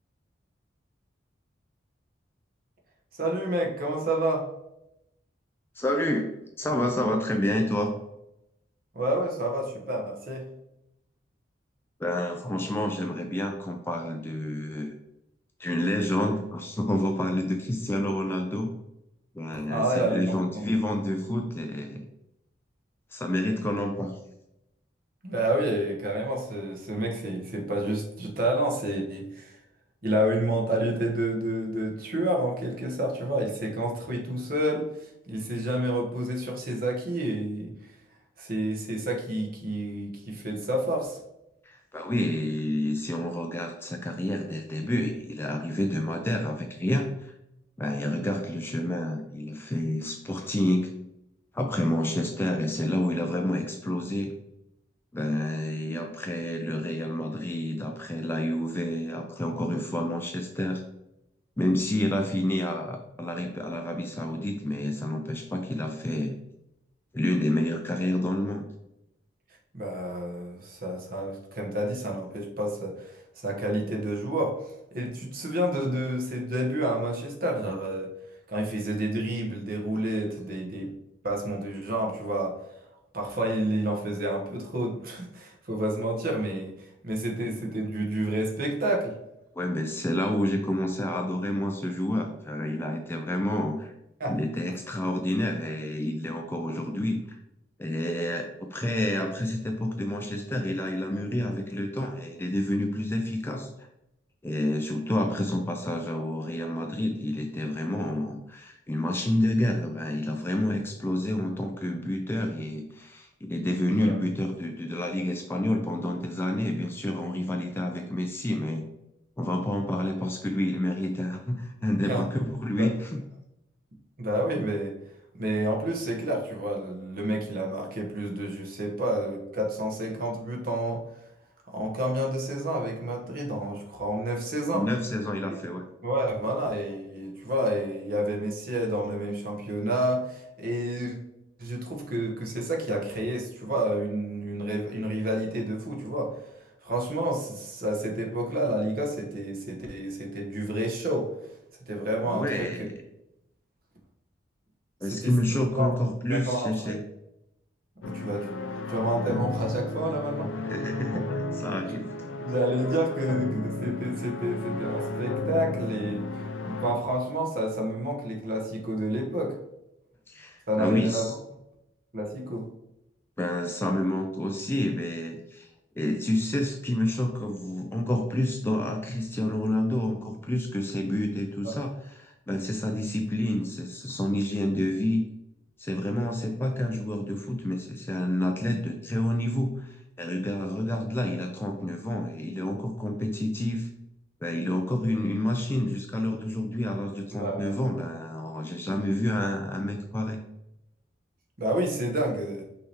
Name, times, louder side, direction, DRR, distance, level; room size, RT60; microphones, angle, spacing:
voice 1, 3.1-4.5 8.9-10.5 19.6-20.7 25.2-29.6 30.0-37.9 38.4-41.2 69.7-74.6 74.9-78.1 78.5-80.9 81.2-82.6 83.1-89.2 94.2-94.4 113.9-114.2 122.0-122.3 122.8-122.9 124.2-125.0 125.3-131.0 131.7-134.9 136.0-141.2 141.6-146.3 146.8-151.3 151.9-152.7 155.0-155.9 156.3-157.0 158.1-158.5 158.9-160.5 161.1-161.3 162.4-169.6 170.7-171.3 172.1-172.7 181.6-181.8 197.3-197.8 201.6-202.6, right 1 dB, 50° right, 0 dB, 1.0 m, -29 dB
voice 2, 5.8-6.3 6.6-7.9 12.0-14.9 15.6-18.7 19.3-22.1 23.1-24.1 41.6-47.3 47.8-50.9 51.5-54.4 55.1-60.8 61.6-66.4 67.1-68.7 89.6-93.9 94.3-97.4 97.8-103.7 104.4-118.8 119.4-123.2 134.7-135.8 152.3-152.9 155.0-157.0 160.6-161.2 161.5-162.1 170.3-171.3 173.4-175.7 176.0-181.9 182.2-185.2 185.8-193.9 194.4-200.4, left 1 dB, 10° left, 3 dB, 0.4 m, -29 dB
sound 1, 158.0-166.9, left 2 dB, 85° left, 0.5 m, -33 dB
5.6 x 3.3 x 2.9 m, 0.85 s
head